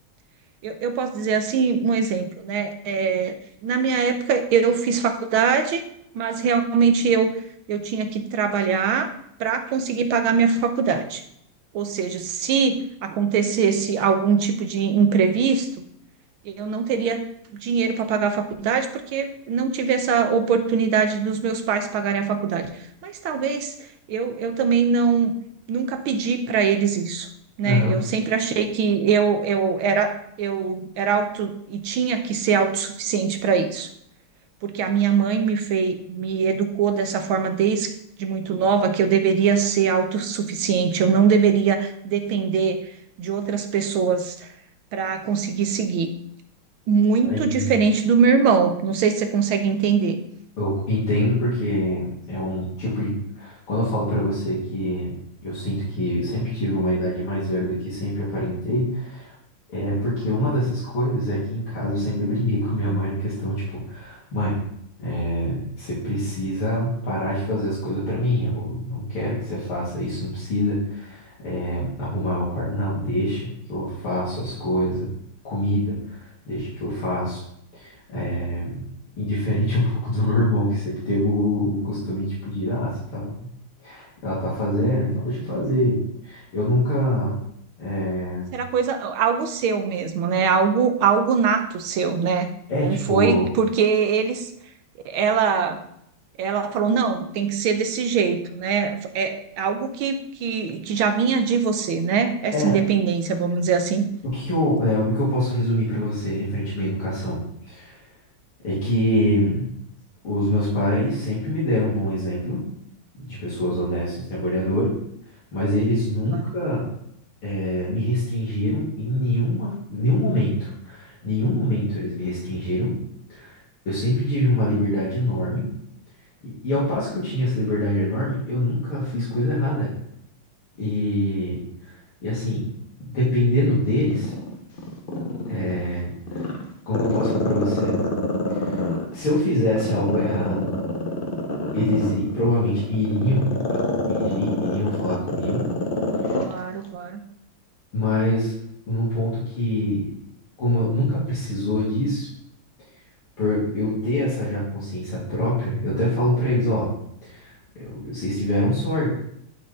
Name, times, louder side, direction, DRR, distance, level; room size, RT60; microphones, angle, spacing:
voice 1, 0.6-3.3 3.6-5.8 6.1-7.3 7.7-9.1 9.4-11.2 11.7-15.8 16.4-22.7 23.0-23.7 24.1-25.3 25.7-27.3 27.6-33.9 34.6-37.9 38.2-42.8 43.2-44.5 44.9-46.1 46.9-50.2 88.5-94.5 95.0-95.8 96.4-104.1 116.3-116.4 146.4-147.2, right 6 dB, 75° right, 7 dB, 1.6 m, -22 dB
voice 2, 27.6-28.0 47.2-47.7 50.6-55.1 55.4-59.3 59.7-64.6 65.0-75.1 75.4-77.4 77.7-78.9 79.2-83.3 83.8-87.4 87.8-88.5 92.7-93.5 102.5-102.8 104.2-107.4 107.7-108.0 108.6-109.7 110.2-112.6 113.1-114.9 115.5-116.9 117.4-122.9 123.3-123.6 123.9-125.7 126.4-129.9 130.8-131.9 132.2-132.7 133.1-134.3 135.5-136.5 136.9-138.0 138.5-138.9 139.1-140.7 141.7-145.7 147.9-148.5 148.9-150.1 150.6-152.3 153.4-156.9 157.2-159.1, left 1 dB, 80° left, -10 dB, 3.7 m, -24 dB
Growling, 134.1-135.8 136.3-139.3 139.7-146.5 146.8-146.9, left 2 dB, 50° left, 0.6 m, -26 dB
11.0 x 4.2 x 3.7 m, 0.73 s
omnidirectional pair, 2.3 m